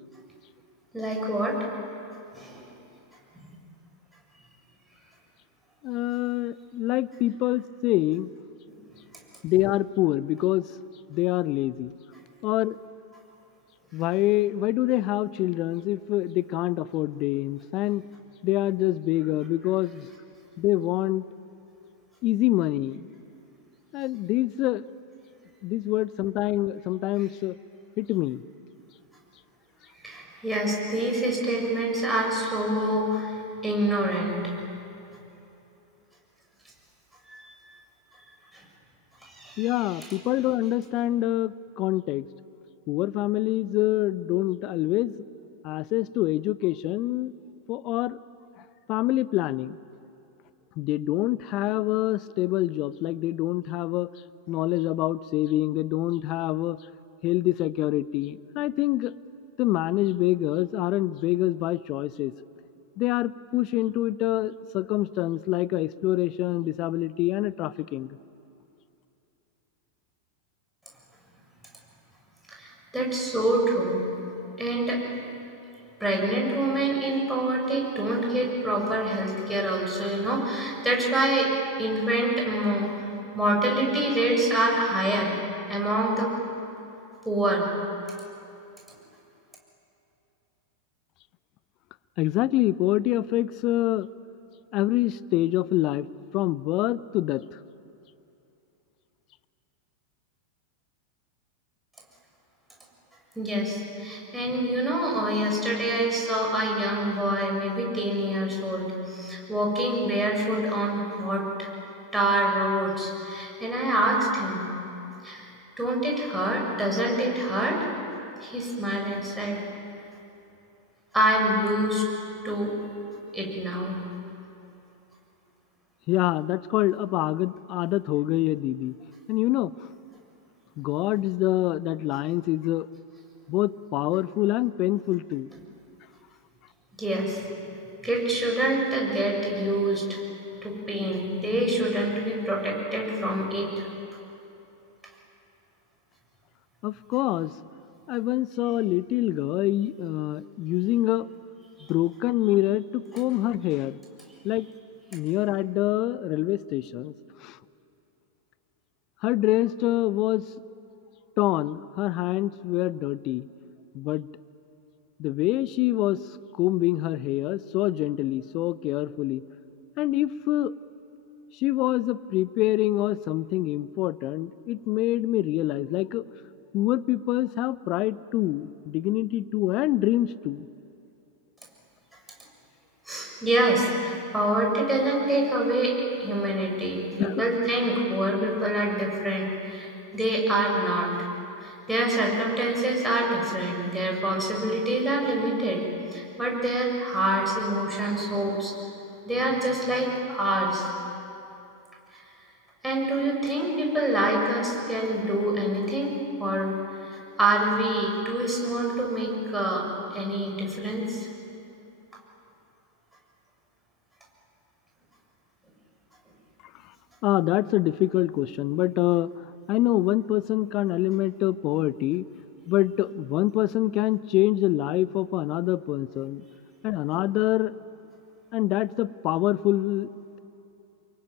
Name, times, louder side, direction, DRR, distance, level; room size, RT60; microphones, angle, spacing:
voice 1, 0.9-1.6 2.3-2.6 30.0-33.3 33.6-34.5 37.3-37.5 38.5-38.6 39.2-40.1 72.5-74.1 74.6-75.0 76.0-81.5 81.8-83.0 83.3-85.4 85.7-86.3 87.3-87.7 103.4-111.7 112.1-114.7 115.2-115.5 115.8-117.9 118.4-119.6 121.1-122.0 122.4-122.7 123.3-124.0 137.0-137.4 138.0-140.2 140.6-143.9 151.8-151.9 183.1-191.1 191.6-195.9 196.1-198.7 199.3-200.9 202.8-206.1 206.4-206.8 207.1-211.3, right 1 dB, 5° right, -2 dB, 7.1 m, -26 dB
voice 2, 5.8-8.3 9.4-10.7 11.1-11.9 12.4-12.8 13.9-18.0 18.4-20.1 20.6-21.3 22.2-23.1 23.9-24.8 25.6-27.6 28.0-28.4 39.6-42.3 42.9-45.1 45.6-47.3 47.7-48.2 48.9-49.8 50.8-54.1 54.5-56.8 57.2-59.1 59.6-62.3 63.0-68.2 92.2-94.1 94.7-96.1 96.3-97.4 126.1-128.9 129.3-129.9 130.8-132.9 133.5-135.5 146.8-147.5 148.1-151.3 151.9-154.0 154.4-154.7 155.1-157.1 157.4-157.6 159.2-160.5 161.4-163.5 163.9-164.3 165.2-166.2 166.5-169.4 170.0-170.7 171.6-176.3 176.7-180.7 187.2-187.4 217.2-222.3 222.7-226.4 226.8-227.7 228.5-230.1, left 16 dB, 40° left, 18 dB, 0.6 m, -26 dB
27.5 x 22.5 x 9.2 m, 2.9 s
figure-of-eight pair, 90°, 0 cm